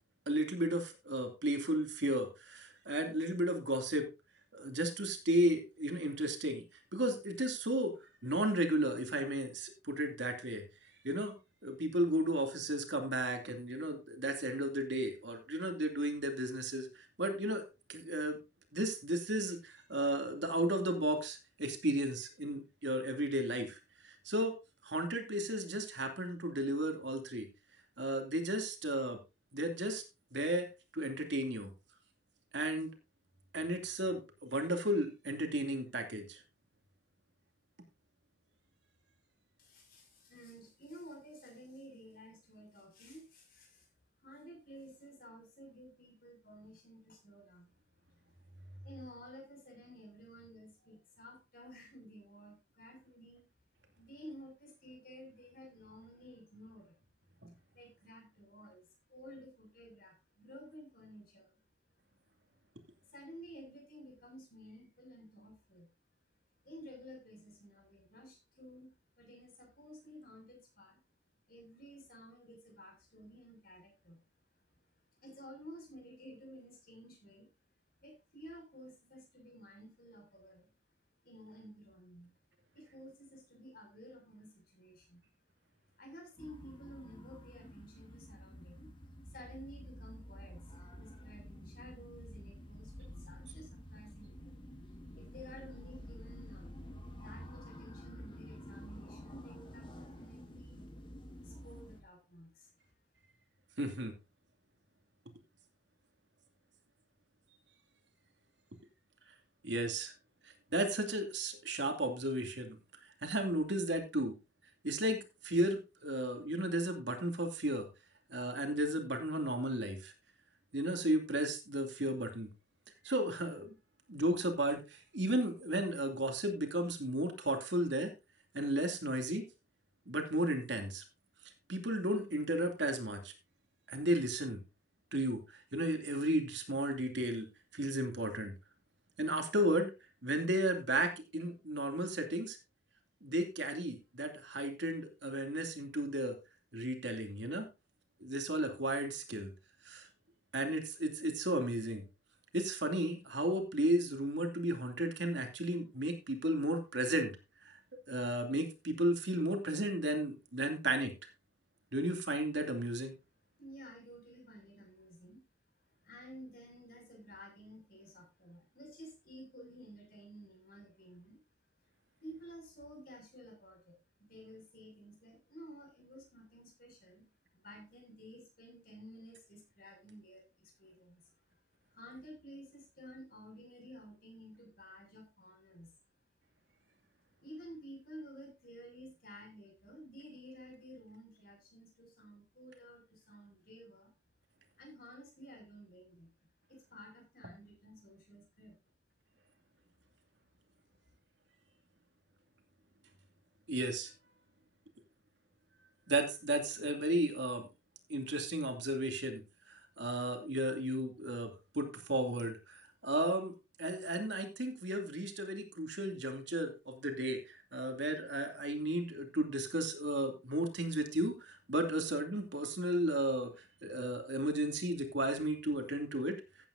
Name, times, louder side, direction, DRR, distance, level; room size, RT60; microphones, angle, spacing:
voice 1, 0.3-4.1 4.5-6.6 6.9-8.0 8.2-10.6 11.0-11.3 11.6-17.6 17.9-18.4 18.7-23.8 24.0-24.5 24.8-27.5 28.0-29.2 29.5-30.0 30.3-30.7 30.9-31.7 32.5-32.9 33.5-36.4 57.4-57.5 103.8-104.1 109.6-110.1 110.7-112.8 113.2-114.3 114.8-117.9 118.3-120.1 120.7-122.5 123.0-123.7 124.1-128.1 128.5-129.4 130.1-131.0 131.7-133.3 133.9-134.6 135.1-137.5 137.7-138.5 139.2-139.9 140.2-142.6 143.2-146.4 146.7-147.7 148.2-149.5 149.8-150.1 150.5-152.0 152.5-157.3 157.6-157.8 158.1-161.1 161.9-163.1 203.7-204.1 206.1-207.7 208.1-209.4 209.7-213.5 213.8-223.5 223.8-226.4, right 1 dB, 70° right, 5 dB, 2.6 m, -34 dB
voice 2, 39.6-43.9 44.2-47.7 48.8-53.5 53.9-57.0 57.7-61.6 63.1-65.9 66.6-71.0 71.5-74.2 75.1-77.5 78.0-80.7 81.2-82.3 82.7-85.3 86.0-88.9 89.2-94.5 95.1-96.7 97.1-100.9 101.4-102.7 163.6-165.4 166.0-171.4 172.2-173.9 174.2-181.3 181.9-185.9 187.4-194.1 194.8-196.3 196.7-198.7, equal, 50° left, 2 dB, 6.3 m, -53 dB
sound 1, 86.4-102.0, equal, 25° left, 1.7 m, -50 dB
15.5 x 9.2 x 2.7 m, 0.27 s
head